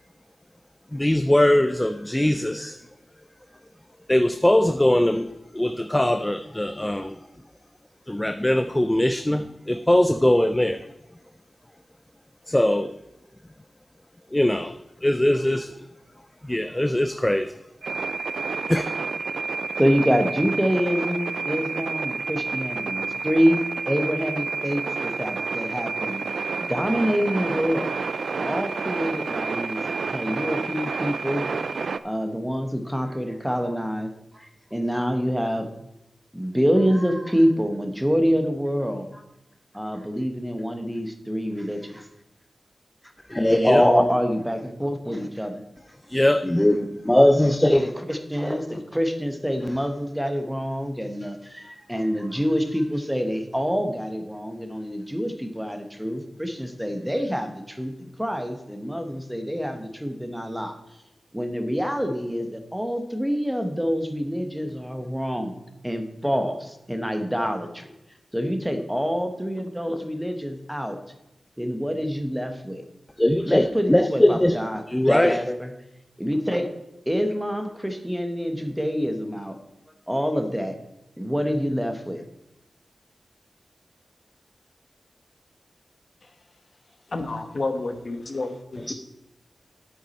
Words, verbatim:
These words of Jesus, they were supposed to go in the what they call the the um the rabbinical Mishnah. It's supposed to go in there. So you know, it's it's, it's yeah, it's it's crazy. So you got Judaism, Islam, and Christianity. It's three Abrahamic faiths that have, that have been dominating the world, all created by these uh, European people, uh, the ones who conquered and colonized. And now you have billions of people, majority of the world, uh, believing in one of these three religions. And they yeah. all argue back and forth with each other. Yep. The Muslims say the Christians, the Christians say the Muslims got it wrong, and the, and the Jewish people say they all got it wrong, and only the Jewish people have the truth. Christians say they have the truth in Christ, and Muslims say they have the truth in Allah. When the reality is that all three of those religions are wrong and false and idolatry. So if you take all three of those religions out, then what is you left with? So you let's take, put it this way, Papa John. You right. If you take Islam, Christianity, and Judaism out, all of that, what are you left with? I'm not what would you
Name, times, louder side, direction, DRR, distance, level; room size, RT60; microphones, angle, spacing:
voice 1, 0.9-2.8 4.1-5.3 5.5-7.2 8.1-10.8 12.5-12.9 14.3-14.7 15.0-15.9 16.4-17.5 18.7-18.9 43.3-44.0 46.1-46.8 47.1-47.8 73.2-74.6 74.9-75.6 88.9-89.0, left 1 dB, 10° left, 9 dB, 0.4 m, -20 dB
sound 1, 17.8-32.0, right 4 dB, 80° right, 0.4 m, -29 dB
voice 2, 19.8-26.2 26.6-27.9 28.4-29.8 30.1-31.5 32.0-35.7 36.3-39.2 39.7-42.1 43.3-45.6 46.6-60.8 61.3-65.5 65.8-67.9 68.3-71.0 71.6-72.8 73.4-74.8 75.2-75.7 76.2-76.7 77.1-79.6 80.1-80.8 81.2-82.2, equal, 5° right, 6 dB, 1.0 m, -26 dB
voice 3, 87.1-88.9, left 3 dB, 50° left, 7 dB, 1.1 m, -30 dB
9.6 x 8.4 x 4.2 m, 0.89 s
wide cardioid pair, 110°, 0 cm